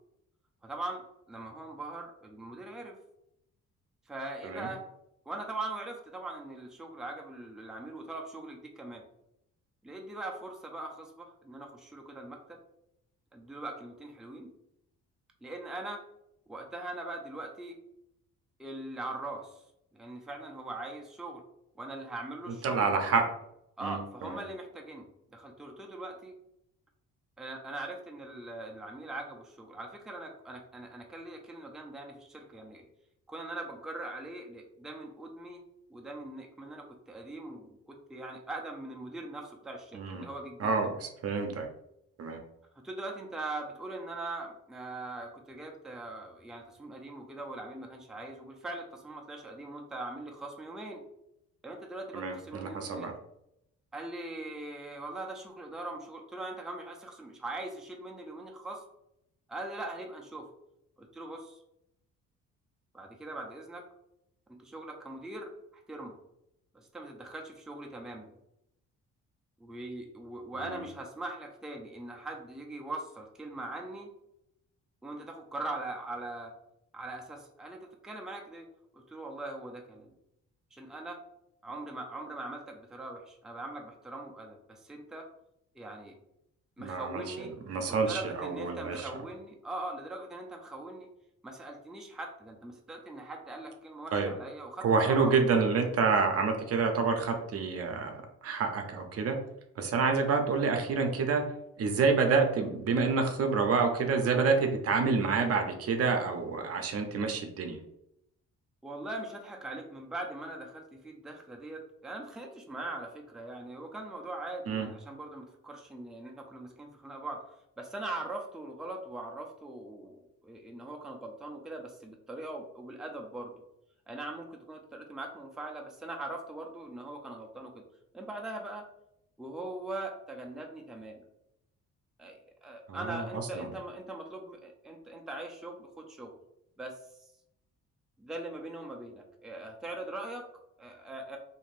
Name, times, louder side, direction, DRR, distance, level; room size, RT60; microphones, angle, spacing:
voice 1, 0.6-1.0 1.3-3.0 4.1-4.8 5.3-9.1 9.8-12.6 13.3-14.5 15.4-16.0 16.5-17.7 18.6-19.6 19.9-21.4 21.8-22.9 23.8-26.4 27.4-32.9 33.3-35.6 35.9-40.7 42.8-51.0 51.6-53.1 53.9-58.8 59.5-60.5 61.0-61.6 62.9-63.8 64.5-66.2 66.7-68.3 69.6-74.1 75.0-76.5 76.9-78.7 78.9-80.1 80.7-81.2 81.6-85.3 85.7-86.2 86.8-87.5 87.9-91.1 91.4-95.4 108.8-123.5 124.1-127.8 128.1-128.9 129.4-131.2 132.2-136.3 136.8-137.0 138.2-140.5 140.8-141.4, right 2 dB, ahead, 1 dB, 0.4 m, -41 dB
voice 2, 22.5-23.2 23.8-24.4 39.9-40.3 40.6-41.7 42.2-42.4 52.1-53.1 70.6-70.8 86.8-87.3 87.7-89.1 94.1-94.3 94.8-99.4 99.8-101.4 101.8-107.8 114.7-114.9 132.9-133.2 133.6-133.7, right 4 dB, 50° right, 4 dB, 0.6 m, -28 dB
3.0 x 2.7 x 2.5 m, 0.81 s
cardioid pair, 90°, 30 cm